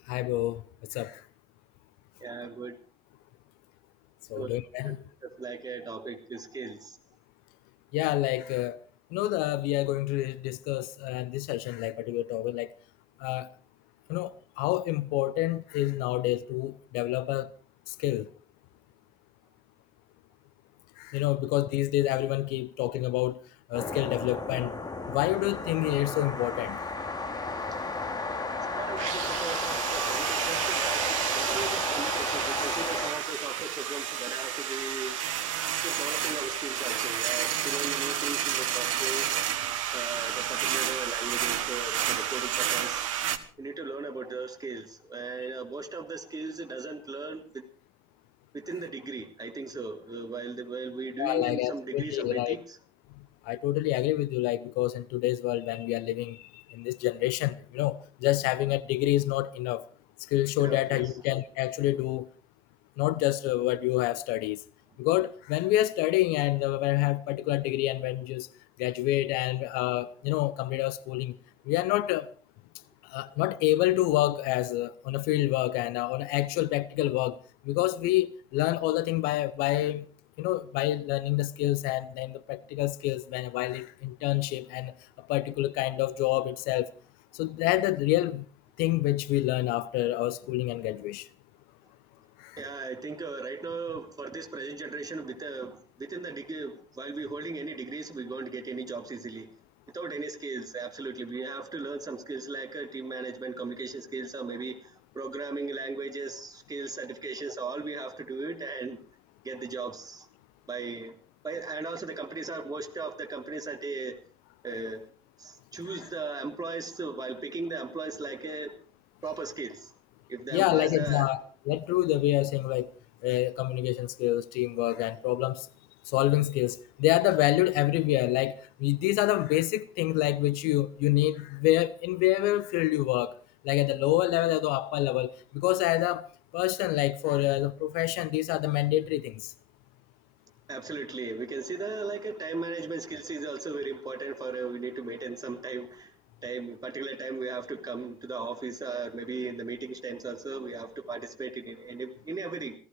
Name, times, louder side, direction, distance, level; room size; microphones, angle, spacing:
voice 1, 0.1-0.6 0.9-1.2 4.3-5.0 7.9-8.8 9.1-12.7 13.2-13.5 14.1-17.5 17.9-18.3 21.0-23.4 23.7-24.7 25.1-26.9 51.2-52.6 53.5-59.8 60.3-62.3 63.0-64.6 65.0-68.5 68.8-71.3 71.7-72.3 73.1-77.4 77.6-80.1 80.4-84.9 85.3-86.9 87.3-88.4 88.8-91.3 92.4-92.6 115.9-116.0 120.5-122.9 123.2-125.7 126.1-133.3 133.6-136.3 136.5-139.5, left 16 dB, 65° left, 0.7 m, -27 dB
voice 2, 2.2-2.8 4.4-4.5 4.8-4.9 5.2-7.0 28.6-35.2 35.8-39.3 39.9-43.1 43.6-47.6 48.5-52.6 60.6-61.0 92.6-99.5 99.9-109.0 109.4-110.3 110.7-111.2 111.4-114.2 114.6-115.0 115.4-118.7 119.2-119.9 120.3-121.3 140.7-146.1 146.4-152.8, right 3 dB, 20° right, 3.6 m, -37 dB
sound 1, 23.7-33.1, left 3 dB, 25° left, 3.3 m, -34 dB
sound 2, 29.0-43.4, right 10 dB, 80° right, 1.2 m, -30 dB
17.5 x 15.5 x 4.8 m
figure-of-eight pair, 55°, 17 cm